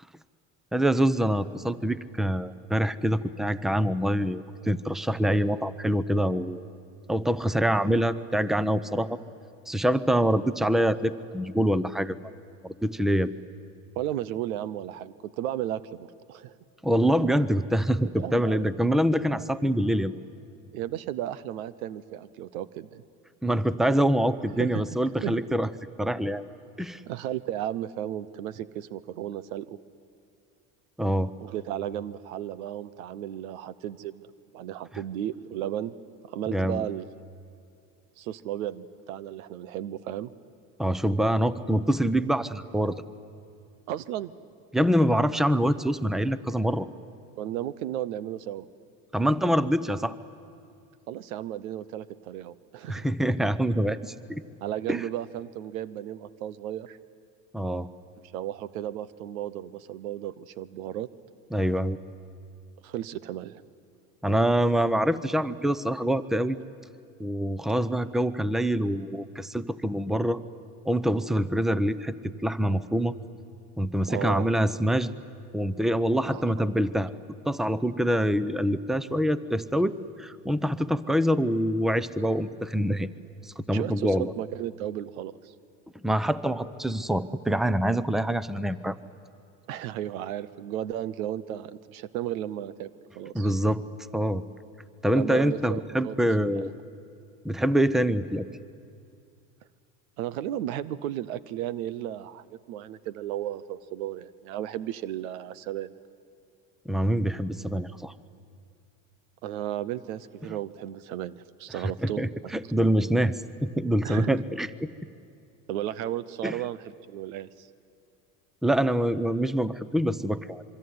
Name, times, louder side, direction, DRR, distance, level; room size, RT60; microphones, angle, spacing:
voice 1, 0.7-6.6 7.1-9.2 9.7-12.2 12.6-13.3 16.8-20.1 23.4-25.7 26.0-26.4 26.8-27.0 31.0-31.3 36.5-36.8 40.8-43.0 44.7-46.9 49.1-50.1 52.9-54.4 54.9-55.0 57.5-57.9 61.5-62.0 64.2-66.6 67.2-70.4 70.8-73.1 73.8-75.1 75.5-77.1 77.5-83.1 83.4-84.3 86.0-89.0 93.3-93.8 94.1-94.4 95.0-96.7 97.4-98.5 106.8-108.1 111.8-114.9 116.4-116.6 118.6-120.6, equal, ahead, 15 dB, 0.8 m, -25 dB
voice 2, 14.0-16.6 18.2-18.6 20.7-23.0 24.6-24.8 25.2-25.4 27.1-29.8 31.4-34.3 34.5-35.9 36.2-37.0 38.2-40.3 43.9-44.3 47.4-48.6 51.1-53.1 54.6-57.0 58.3-61.1 62.8-63.6 74.1-74.5 76.3-76.4 83.7-85.5 89.7-92.9 93.1-93.5 95.2-96.2 96.5-96.7 100.2-105.9 109.4-112.3 114.0-114.4 115.7-117.7, right 12 dB, 85° right, 18 dB, 1.0 m, -34 dB
26.0 x 23.5 x 9.6 m, 2.4 s
supercardioid pair, 90°, 41 cm